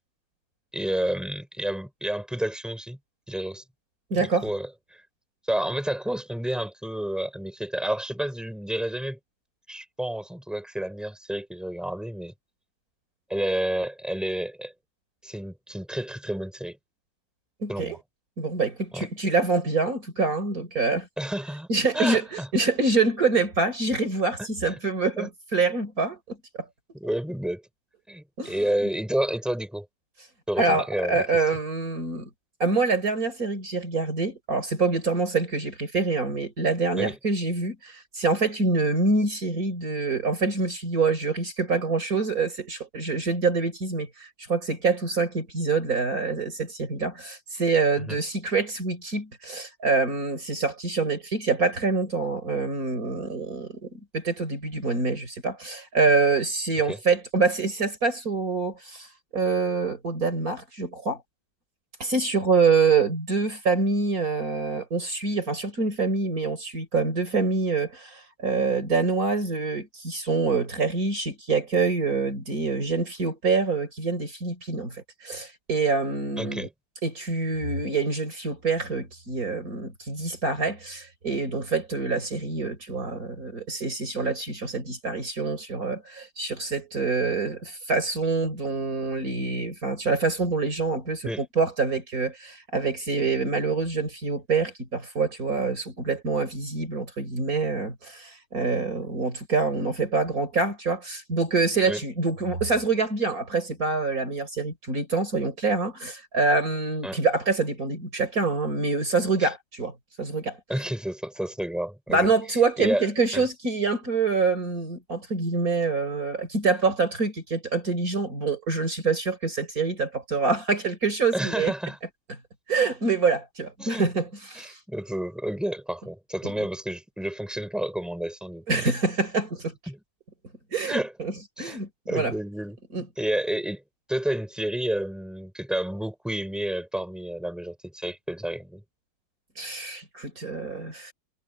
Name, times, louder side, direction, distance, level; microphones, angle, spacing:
voice 1, 0.7-3.0 3.3-3.6 4.1-4.7 5.5-9.2 9.7-12.3 13.3-14.7 15.2-16.8 17.7-18.0 18.9-19.1 21.2-21.7 21.9-22.5 24.6-24.8 25.2-25.3 26.9-27.6 28.1-29.9 30.5-31.3 37.0-37.2 48.1-48.2 56.9-57.0 76.4-76.7 91.2-91.4 101.8-102.0 107.0-107.2 109.4-109.5 110.7-112.3 112.8-113.1 113.3-113.4 121.3-122.0 123.8-124.1 124.5-128.8 129.9-130.0 130.9-131.1 131.6-131.8 132.1-132.8 133.2-133.8 134.1-138.8, right 1 dB, ahead, 5.7 m, -30 dB
voice 2, 4.1-4.5 17.6-18.0 18.4-21.1 21.7-26.4 28.4-28.6 30.6-32.3 32.6-59.1 59.3-61.2 62.0-76.7 77.0-110.6 112.1-121.7 122.7-124.8 128.7-129.7 130.7-132.3 132.9-133.1 139.6-141.1, right 4 dB, 50° right, 4.6 m, -26 dB
omnidirectional pair, 1.9 m